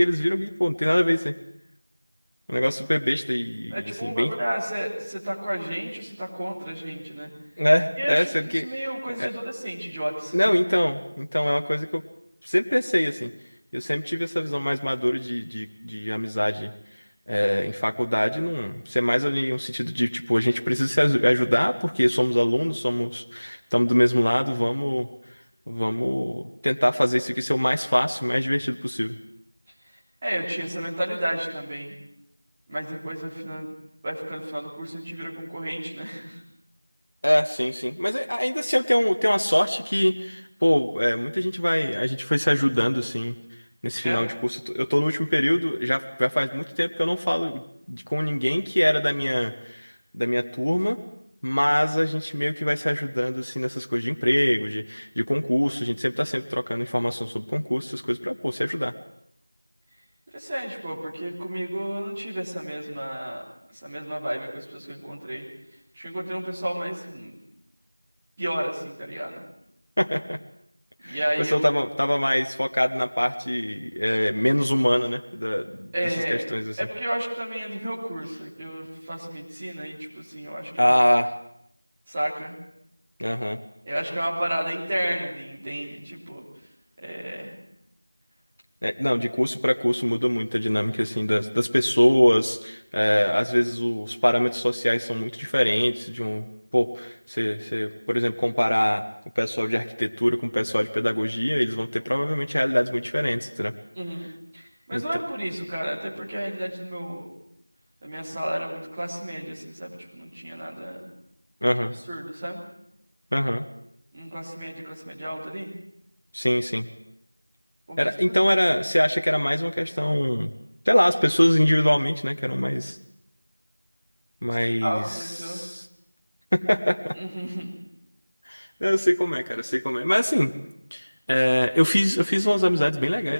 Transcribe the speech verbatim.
eles viram que, pô, não tem nada a ver isso aí. Um negócio super besta e... É tipo um bagulho, ah, você tá com a gente ou você tá contra a gente, né? É, e acho é, isso que... meio coisa de adolescente, idiota. Sabia? Não, então, então é uma coisa que eu sempre pensei, assim. Eu sempre tive essa visão mais madura de, de, de amizade é, em faculdade, não ser mais ali no sentido de, tipo, a gente precisa se ajudar porque somos alunos, somos, estamos do mesmo lado, vamos, vamos tentar fazer isso aqui ser o mais fácil, o mais divertido possível. É, eu tinha essa mentalidade também, mas depois vai ficando, vai ficando no final do curso a gente vira concorrente, né? É, sim, sim. Mas ainda assim eu tenho, tenho uma sorte que, pô, é, muita gente vai, a gente foi se ajudando, assim, nesse final é? de curso. Eu tô no último período, já, já faz muito tempo que eu não falo com ninguém que era da minha, da minha turma, mas a gente meio que vai se ajudando, assim, nessas coisas de emprego, de, de concurso. A gente sempre tá sempre trocando informação sobre concurso, essas coisas pra, pô, se ajudar. Interessante, pô, porque comigo eu não tive essa mesma, essa mesma vibe com as pessoas que eu encontrei. Acho que eu encontrei um pessoal mais hum, pior, assim, tá ligado? E aí eu tava, tava mais focado na parte é, menos humana, né? Da, é, questões, assim. É porque eu acho que também é do meu curso, é que eu faço medicina e, tipo assim, eu acho que é do, ah. saca? Uhum. Eu acho que é uma parada interna ali, entende? Tipo, é... É, não, de curso para curso muda muito a dinâmica, assim, das, das pessoas. É, às vezes os parâmetros sociais são muito diferentes de um... Pô, você, você, por exemplo, comparar o pessoal de arquitetura com o pessoal de pedagogia, eles vão ter provavelmente realidades muito diferentes, entendeu? Uhum. Mas não é por isso, cara, até porque a realidade do meu, da minha sala era muito classe média, assim, sabe? Tipo, não tinha nada uhum. absurdo, sabe? Uhum. Um classe média, classe média alta ali? Sim, sim. Era, então era, você acha que era mais uma questão, sei lá, as pessoas individualmente, né, que eram mais... mais... Algo aconteceu. Eu sei como é, cara, eu sei como é. Mas assim, é, eu, fiz, eu fiz umas amizades bem legais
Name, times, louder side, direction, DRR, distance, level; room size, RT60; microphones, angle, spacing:
voice 1, 0.0-1.3 2.5-4.3 7.6-8.7 9.2-9.3 10.3-12.0 12.4-13.3 13.7-16.7 17.3-25.1 25.7-29.1 37.2-43.4 43.8-47.6 47.9-51.0 51.4-58.9 70.0-70.4 71.0-75.9 76.3-76.8 80.8-81.3 83.2-83.6 88.8-96.5 96.7-99.0 99.3-103.7 104.9-105.2 111.6-111.9 113.3-113.7 116.3-116.9 118.0-120.5 120.8-123.0 124.4-125.9 126.5-127.2 128.5-130.5 130.9-133.3, equal, 65° left, 5 dB, 1.5 m, -23 dB
voice 2, 3.7-7.3 8.0-10.5 30.2-32.0 32.7-33.7 34.0-36.4 44.0-44.2 60.3-63.4 63.7-65.4 65.9-67.3 68.4-69.4 71.0-71.8 75.9-76.4 76.8-80.9 82.1-82.5 83.8-86.4 87.0-87.5 104.0-104.3 104.5-107.3 108.0-111.1 112.1-112.6 114.1-115.7 117.9-118.0 118.2-118.3 124.8-125.7 127.1-127.7, right 1 dB, 15° right, -7 dB, 3.4 m, -32 dB
22.5 x 19.5 x 7.7 m, 0.77 s
figure-of-eight pair, 175°, 0 cm